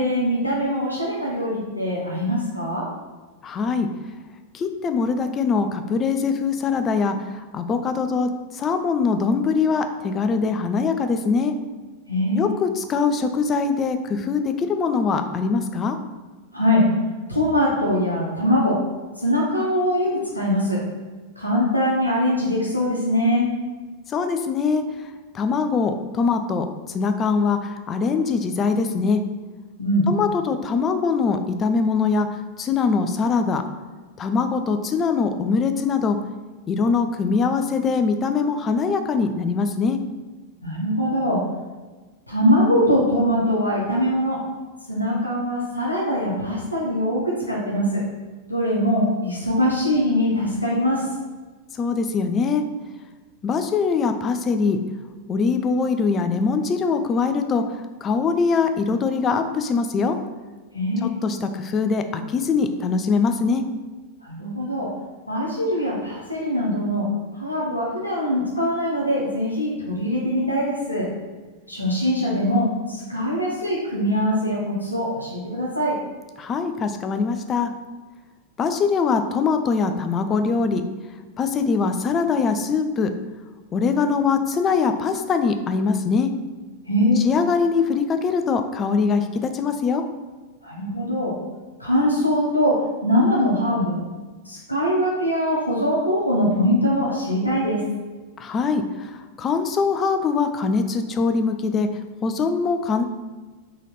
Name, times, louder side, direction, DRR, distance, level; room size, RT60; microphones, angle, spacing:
voice 1, 0.0-2.8 12.1-12.4 16.5-16.8 17.3-18.8 19.2-20.8 21.4-23.4 29.8-30.1 40.6-41.4 42.3-44.4 44.9-47.2 47.5-48.0 48.5-51.1 60.7-61.1 64.2-64.9 65.3-67.1 67.3-71.1 71.7-75.9 86.9-87.2 90.6-91.3 91.8-93.9 94.5-97.8, equal, 85° left, -5 dB, 1.0 m, -22 dB
voice 2, 3.4-3.9 4.5-11.5 12.4-16.0 24.1-24.8 25.3-29.2 30.1-32.3 32.6-33.6 34.2-36.2 36.7-40.0 51.8-52.6 53.4-54.8 55.3-57.6 58.0-60.2 61.0-63.6 76.4-77.7 78.6-80.8 81.4-83.1 83.7-86.3 87.2-90.0 98.4-103.1, left 5 dB, 25° left, 8 dB, 0.4 m, -22 dB
3.9 x 3.1 x 4.1 m, 1.3 s
figure-of-eight pair, 90°, 0 cm